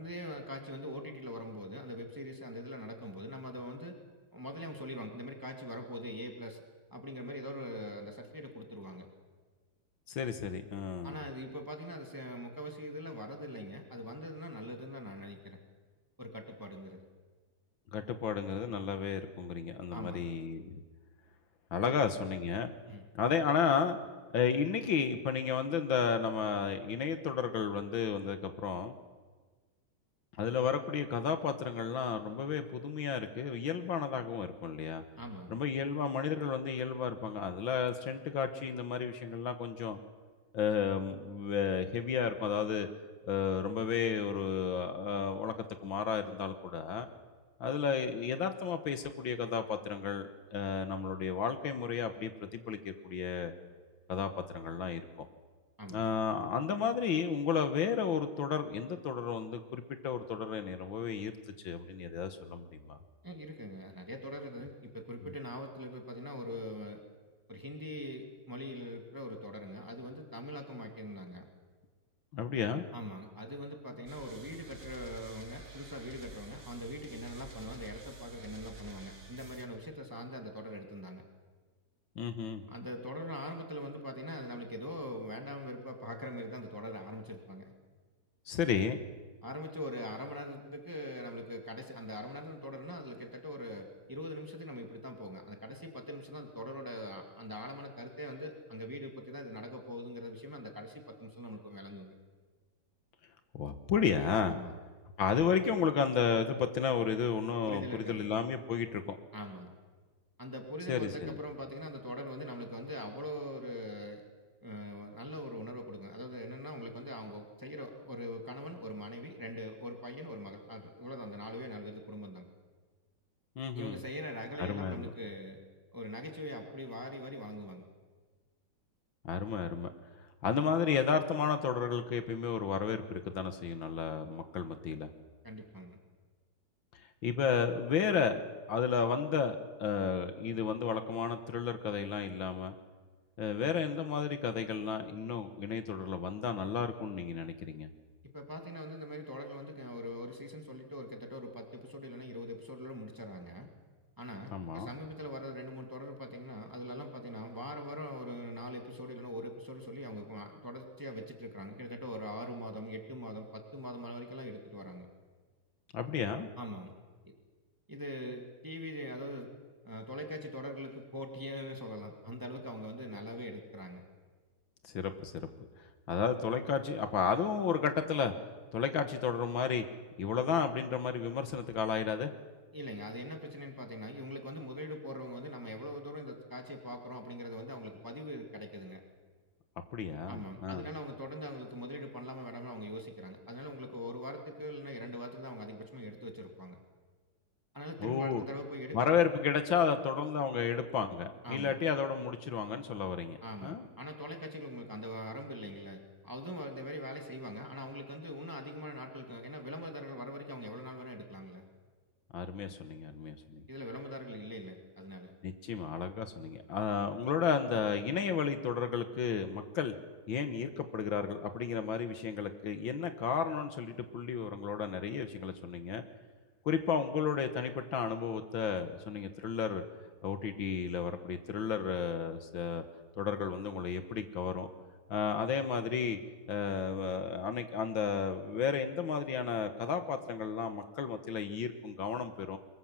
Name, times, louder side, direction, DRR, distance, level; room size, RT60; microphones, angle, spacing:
voice 1, 0.0-4.0 4.3-6.6 6.9-9.1 11.0-15.6 16.2-17.0 19.9-20.3 21.8-22.0 22.9-23.1 35.2-35.6 55.8-56.1 63.2-67.0 67.5-71.5 72.9-81.2 82.7-87.7 89.4-102.1 104.5-104.8 107.6-108.3 109.3-109.7 110.4-114.3 114.6-122.5 123.8-125.6 125.9-127.8 135.4-136.0 148.3-153.7 154.2-165.1 166.6-166.9 167.2-167.3 167.9-169.5 169.8-174.0 182.7-189.0 190.3-196.8 197.7-199.1 201.4-201.8 203.4-211.6 213.7-215.3, equal, 10° right, 3 dB, 2.0 m, -42 dB
voice 2, 10.1-11.2 17.9-20.7 21.7-22.7 23.2-24.0 24.3-28.9 30.4-35.0 35.5-40.0 40.5-42.9 43.2-47.1 47.6-53.5 54.1-55.3 55.9-61.3 61.6-63.0 72.3-72.9 82.2-82.6 88.5-89.0 103.5-104.6 105.2-109.2 110.9-111.4 123.6-124.0 124.6-125.1 129.3-129.9 130.4-135.1 137.2-138.4 138.7-142.7 143.4-147.9 154.5-154.9 165.9-166.5 174.8-175.7 176.1-178.3 178.7-179.8 180.2-182.3 189.9-190.9 198.0-198.4 198.9-203.8 212.3-213.6 215.4-220.0 220.3-226.0 226.7-229.8 230.2-232.8 233.2-234.7 235.1-236.2 236.5-242.6, left 7 dB, 75° left, 9 dB, 1.9 m, -33 dB
sound 1, 74.1-79.7, right 3 dB, 40° right, 3.0 m, -50 dB
22.5 x 20.5 x 7.4 m, 1.4 s
omnidirectional pair, 2.2 m